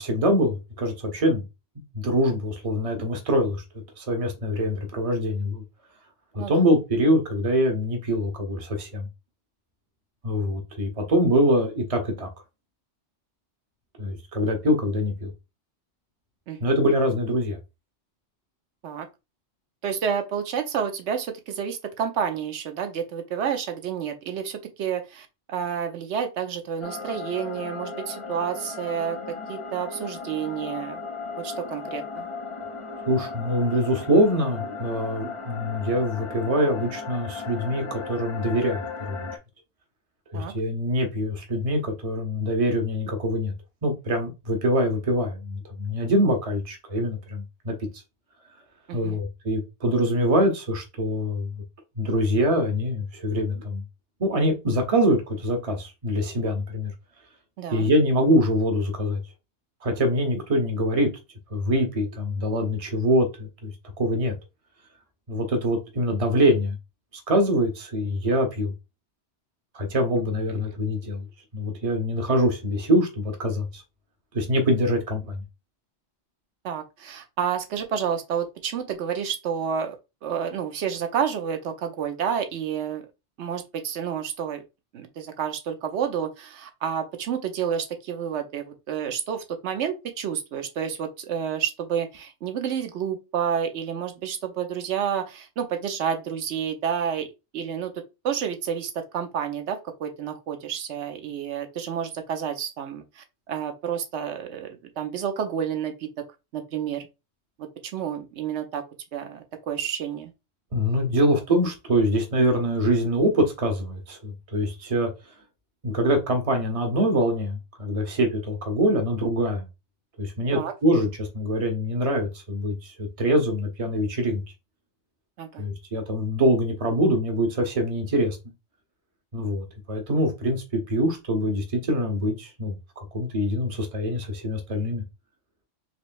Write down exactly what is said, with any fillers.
всегда был. Мне кажется, вообще дружба условно на этом и строилась, что это совместное времяпрепровождение было. Ну Потом да. был период, когда я не пил алкоголь совсем. Вот. И потом было и так, и так. То есть, когда пил, когда не пил. Но Мгм. это были разные друзья. Так. То есть, э, получается, у тебя все-таки зависит от компании еще, да, где ты выпиваешь, а где нет? Или все-таки влияет также твое настроение, может быть, ситуация, какие-то обсуждения? Вот что конкретно? Слушай, ну, безусловно, а, м, я выпиваю обычно с людьми, которым доверяю в первую очередь. То есть Так. я не пью с людьми, которым доверия у меня никакого нет. Ну, прям выпиваю, выпиваю. Не там не один бокальчик, а именно прям напиться. Мгм. Вот. И подразумевается, что вот друзья, они все время там, ну, они заказывают какой-то заказ для себя, например, и Да. я не могу уже воду заказать. Хотя мне никто не говорит, типа: "Выпей там, да ладно, чего ты?" То есть такого нет. Вот это вот именно давление сказывается, и я пью. Хотя мог бы, наверное, этого не делать. Но вот я не нахожу в себе сил, чтобы отказаться. То есть не поддержать компанию. Так, а скажи, пожалуйста, а вот почему ты говоришь, что, э, ну, все же заказывают алкоголь, да, и, может быть, ну, что м, ты закажешь только воду, а почему ты делаешь такие выводы? Вот, э, что в тот момент ты чувствуешь? То есть вот, э, чтобы не выглядеть глупо, или, может быть, чтобы друзья, ну, поддержать друзей, да, или, ну, тут тоже ведь зависит от компании, да, в какой ты находишься, и ты же можешь заказать там э, просто, э, там безалкогольный напиток, например. Вот почему именно так у тебя такое ощущение? Но дело в том, что здесь, наверное, жизненный опыт сказывается. То есть, э, когда компания на одной волне, когда все пьют алкоголь, она другая. То есть мне Так, тоже, честно говоря, не нравится быть трезвым на пьяной вечеринке. То ага. есть я там долго не пробуду, мне будет совсем неинтересно. Ну вот, и поэтому, в принципе, пью, чтобы действительно быть, ну, в каком-то едином состоянии со всеми остальными.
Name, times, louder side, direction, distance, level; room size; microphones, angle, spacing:
voice 1, 0.0-1.4 1.9-3.6 4.0-5.6 6.3-9.1 10.2-12.3 14.0-15.3 16.6-17.6 33.1-39.3 40.3-43.5 43.8-47.7 48.9-51.5 52.0-53.8 54.2-56.9 57.7-59.2 59.8-61.1 61.5-63.7 64.0-64.3 65.3-66.8 67.3-68.7 69.7-71.2 71.5-73.8 74.3-75.4 110.7-115.1 115.8-119.6 120.2-124.4 125.6-128.4 129.3-135.0, equal, 35° right, 0.9 m, -24 dB
voice 2, 19.8-31.0 31.4-32.3 40.3-40.5 48.9-49.2 57.6-57.9 76.6-80.0 80.2-83.0 83.4-84.6 84.9-97.3 97.5-97.9 98.2-106.1 106.5-107.1 107.6-108.8 109.1-110.3 120.5-120.7 125.4-125.6, right 8 dB, 85° right, 1.0 m, -30 dB
sound 1, 26.8-39.4, left 4 dB, 40° left, 0.5 m, -36 dB
4.5 x 3.1 x 2.5 m
omnidirectional pair, 1.2 m